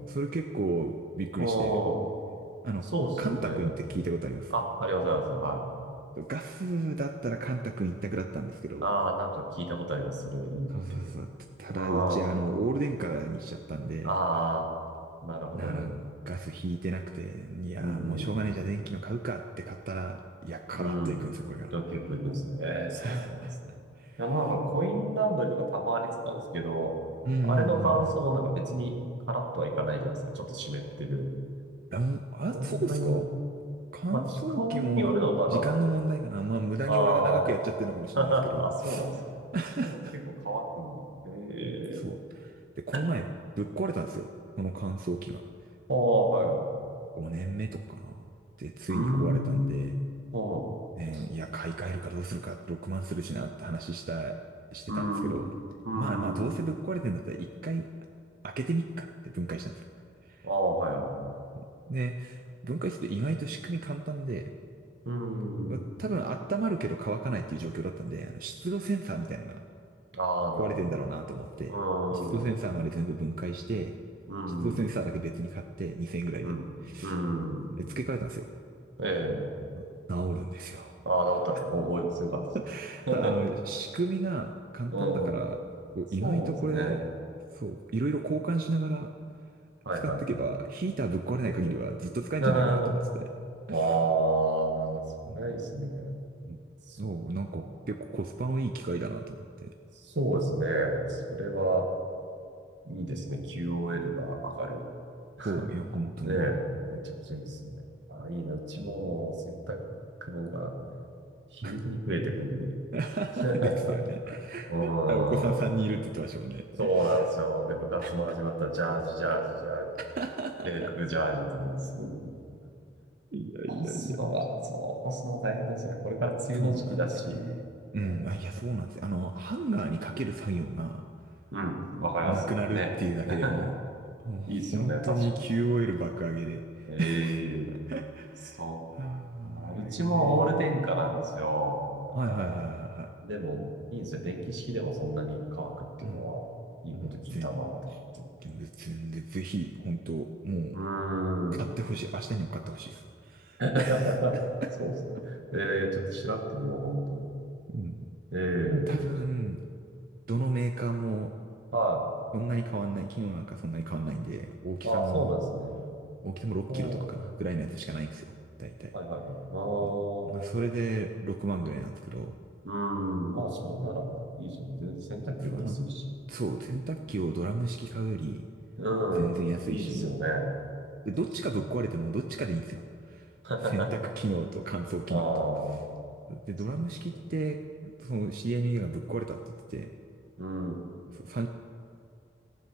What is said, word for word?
それ結構びっくりして、あの、カンタ君って聞いたことあります？あ、ありがとうございます。ガスだったらカンタ君一択だったんですけど。ああ、なんか聞いたことあります。そうそうそう。ただ、うち、あの、オール電化にしちゃったんで、ああ、なるほど。ガス引いてなくて、いや、もうしょうがないじゃ電気の買うかって買ったら、いや、カラッといくんですよ、これが。ドキドキですね。そうですね。いや、まあ、コインランドリーとかたまに使うんですけど、あれの乾燥もなんか別にカラッとはいかないじゃないですか、ちょっと湿ってる。あ、そうですか？乾燥機も時間の問題かな。まあ、無駄に俺が長くやっちゃってるのかもしれないですけど。あ、そうなんですよ。結構乾く。えー、そう。で、この前、ぶっ壊れたんですよ、この乾燥機が。ああ、はい。ごねんめとかかな。で、ついに壊れたんで、ね、いや、買い替えるかどうするか、ろくまんするしなって話した、してたんですけど、まあまあ、どうせぶっ壊れてるんだったら、一回開けてみっかって分解したんですよ。ああ、はい。で、分解すると意外と仕組み簡単で、うん、多分温まるけど乾かないっていう状況だったんで、湿度センサーみたいなのが壊れてんだろうなと思って、湿度センサーまで全部分解して、湿度センサーだけ別に買ってにせんえんぐらいで、うん、で付け替えたんですよ。ええー、治るんですよ。ああ、治った。覚えてよかった。仕組みが簡単だから、意外とこれ、そう、いろいろ交換しながら使っていけば、はいはい、ヒーターぶっ壊れない限りはずっと使えるんじゃないかなと思ってて。ああ、そうないですね。そう、なんか結構コスパのいい機械だなと思って。そうですね。それはいいですね。キューオーエル が上がる。そう、いや、本当に。ね、めちゃくちゃいいですね。あ、いいな。うちも洗濯物が日に増えてくるんで。そうね。お子さんさんにんいるって言ってましたもんね。そうなんですよ。で、部活も始まったら、ジャージ、ジャージ、ジャージ。えー、ジャージなんです。いやいやいや。そう、干すの大変ですよ。これから梅雨の時期だし。うん、いや、そうなんですよ。あの、ハンガーにかける作業が、うん、わかります。なくなるっていうだけでも、いいですよね。本当に キューオーエル 爆上げで。ええ、そう。うちもオール電化なんですよ。はいはいはいはい。でも、いいんですよ。電気式でもそんなに乾くっていうのは、いいこと聞いたなと。全然、ぜひ、本当、もう、買ってほしい。明日にも買ってほしいです。そうですね。えー、ちょっと調べてみよう、本当。ええ。多分、どのメーカーも、そんなに変わんない。機能なんかそんなに変わんないんで、大きさも、大きさもろっキロとかかなぐらいのやつしかないんですよ、大体。はいはい。まあ、それでろくまんぐらいなんですけど。うん、まあ、そうならいいじゃん。全然洗濯機は安いし。そう、洗濯機をドラム式買うより、全然安いし。いいですよね。で、どっちかぶっ壊れても、どっちかでいいんですよ。洗濯機能と乾燥機能と。で、ドラム式って、その シーエヌイー がぶっ壊れたって言ってて、うん、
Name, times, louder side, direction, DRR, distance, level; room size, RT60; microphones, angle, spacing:
voice 1, 0.1-1.8 2.6-2.8 3.2-4.6 6.2-8.9 10.7-11.3 11.6-14.1 15.5-16.0 16.3-21.7 22.9-23.6 24.0-24.2 27.3-28.1 31.9-33.3 33.9-35.1 35.5-39.0 39.5-40.2 41.6-43.2 43.6-44.3 44.6-45.4 47.1-48.3 48.6-49.9 51.0-54.4 54.7-55.5 55.9-57.9 58.4-59.8 60.3-60.5 61.6-64.5 65.7-69.6 70.5-71.8 72.1-73.9 74.6-76.5 76.8-77.1 77.8-78.5 79.8-79.9 80.1-80.9 81.6-81.7 82.7-85.6 85.9-87.1 87.5-89.1 90.0-93.3 93.7-94.0 95.3-95.4 96.5-96.6 97.0-99.4 99.6-99.7 105.4-106.4 111.6-111.8 112.9-116.6 117.0-117.3 118.0-118.1 120.2-120.9 123.3-124.3 126.6-127.0 127.3-127.6 127.9-131.0 132.2-133.7 134.2-137.4 137.9-138.6 139.0-140.5 142.1-143.1 146.0-146.2 146.9-147.6 148.4-150.8 151.6-154.1 157.7-158.1 158.7-159.6 160.3-161.3 162.3-165.3 166.2-168.3 168.6-168.9 169.8-169.9 170.2-172.3 175.4-175.8 176.3-178.5 179.2-180.1 181.0-183.3 183.6-185.4 186.3-189.4 189.7-189.9 191.1-191.5, right 3 dB, 50° right, 5 dB, 0.5 m, -33 dB
voice 2, 1.4-2.0 2.9-3.7 4.5-5.6 8.8-11.1 11.7-12.2 14.0-14.7 15.2-15.9 17.8-18.3 20.7-21.3 21.7-23.7 24.2-26.9 27.4-29.0 29.3-31.3 32.5-33.2 34.1-34.2 34.6-35.8 36.9-37.5 38.1-39.1 39.8-40.0 40.4-42.0 45.9-46.6 48.9-49.7 50.3-50.7 51.2-51.3 54.9-55.4 55.8-56.5 60.4-61.2 65.0-65.8 70.1-70.9 71.7-72.5 74.3-75.0 76.4-76.6 77.0-77.7 79.0-79.5 81.0-82.4 83.1-83.3 84.9-85.4 86.2-87.0 89.8-90.4 91.5-91.7 92.4-92.9 93.7-96.1 96.9-97.1 97.5-97.7 100.0-101.9 102.8-104.8 105.4-105.7 106.2-106.6 106.9-107.8 108.1-109.8 110.3-110.8 111.5-112.7 113.4-113.9 114.7-115.7 116.8-119.9 120.6-122.5 123.7-127.4 128.0-128.1 130.1-130.2 131.5-132.9 133.3-133.7 134.5-135.5 136.8-137.7 138.6-138.8 139.4-142.6 143.2-146.4 146.8-148.2 150.7-151.7 153.6-154.3 154.8-157.3 158.3-159.0 161.7-162.1 164.8-165.8 166.7-167.1 168.9-170.4 172.6-176.0 176.7-176.8 178.8-179.3 179.6-180.6 181.5-181.6 183.4-183.9 185.1-185.8 190.4-190.8, right 2 dB, 85° right, 3 dB, 1.5 m, -30 dB
17.0 x 7.3 x 6.2 m, 2.4 s
head